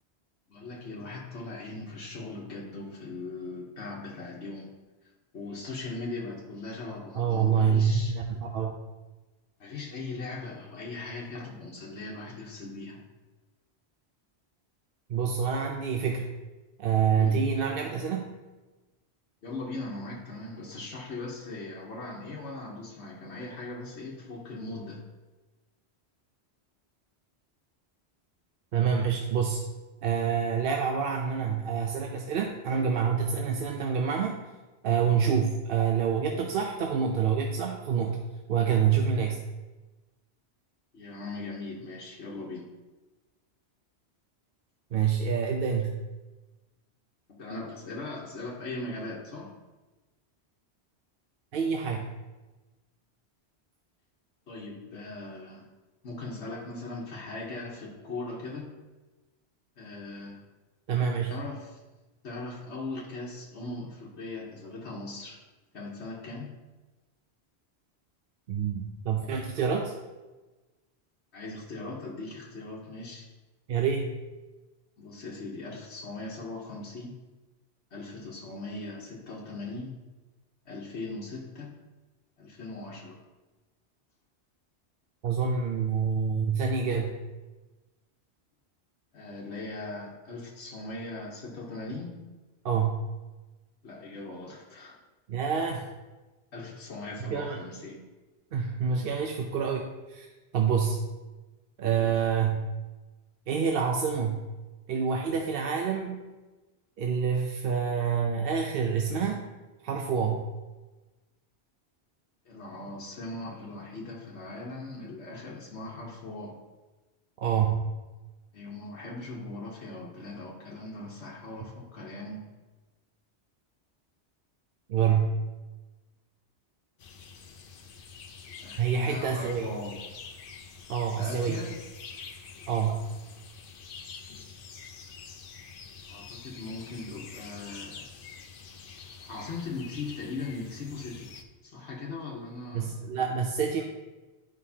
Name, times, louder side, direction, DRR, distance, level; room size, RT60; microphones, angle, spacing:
voice 1, 0.5-4.7 5.3-8.2 9.6-13.0 17.1-17.4 19.4-25.0 40.9-42.7 47.3-49.5 54.5-55.6 56.0-58.7 59.8-60.4 61.3-61.8 62.2-65.4 65.7-66.5 71.3-73.3 75.0-77.1 77.9-80.0 80.6-81.8 82.4-83.2 89.1-92.2 93.8-95.0 96.5-98.0 102.0-102.1 112.4-116.6 118.5-122.5 128.6-129.9 131.2-131.7 136.1-138.1 139.3-141.3 141.6-143.2, left 2 dB, 75° left, -3 dB, 1.4 m, -39 dB
voice 2, 7.1-8.7 15.1-16.3 16.8-18.3 28.7-29.6 30.0-34.4 34.8-38.2 38.5-39.4 44.9-46.0 51.5-52.1 60.9-61.3 68.5-69.9 73.7-74.1 85.2-87.2 92.6-93.0 95.3-95.9 97.2-97.6 98.5-100.3 100.5-101.0 101.8-102.7 103.5-104.4 104.9-106.2 107.0-109.4 109.8-110.5 117.4-117.9 124.9-125.4 128.8-129.7 130.9-131.6 132.7-133.1 142.7-143.8, right 6 dB, 60° right, 2 dB, 0.7 m, -27 dB
sound 1, 127.0-141.4, left 5 dB, 60° left, 0.8 m, -46 dB
11.0 x 5.2 x 2.8 m, 1.2 s
omnidirectional pair, 1.1 m